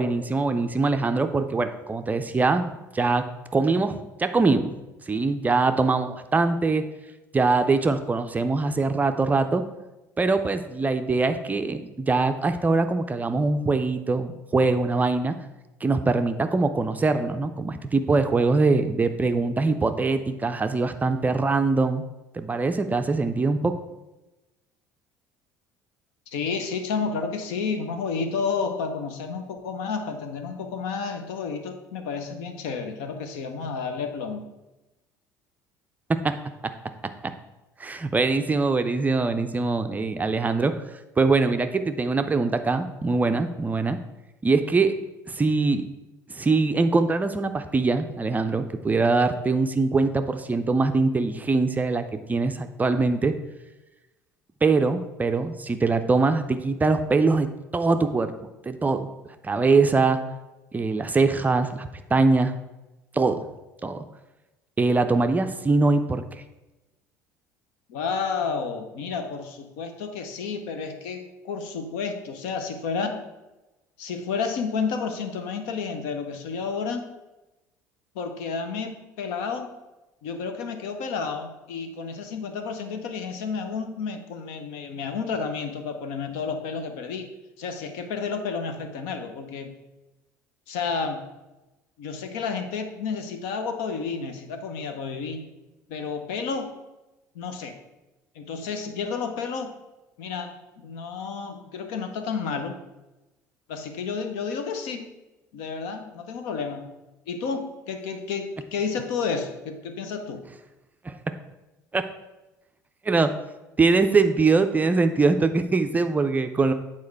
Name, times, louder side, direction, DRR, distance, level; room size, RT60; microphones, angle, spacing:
voice 1, 0.0-4.7 5.1-6.9 7.3-9.6 10.2-15.3 15.8-22.0 22.3-23.7 36.2-36.4 37.8-40.7 41.2-44.0 44.4-45.0 45.3-45.9 46.3-53.3 54.6-58.3 58.6-59.1 59.4-60.2 60.7-62.5 63.1-63.4 63.8-64.0 64.8-66.2 111.0-111.2 111.9-112.1 113.0-113.4 113.8-116.7, right 3 dB, 20° right, 8 dB, 0.5 m, -23 dB
voice 2, 26.3-34.5 67.9-73.2 74.0-77.1 78.1-79.8 80.2-89.7 90.7-91.2 92.0-95.5 95.9-96.8 97.3-97.8 98.3-99.8 100.2-102.8 103.7-105.1 105.5-106.9 107.3-110.5, left 5 dB, 60° left, 7 dB, 0.8 m, -31 dB
8.4 x 4.3 x 4.6 m, 1.0 s
figure-of-eight pair, 60°, 9 cm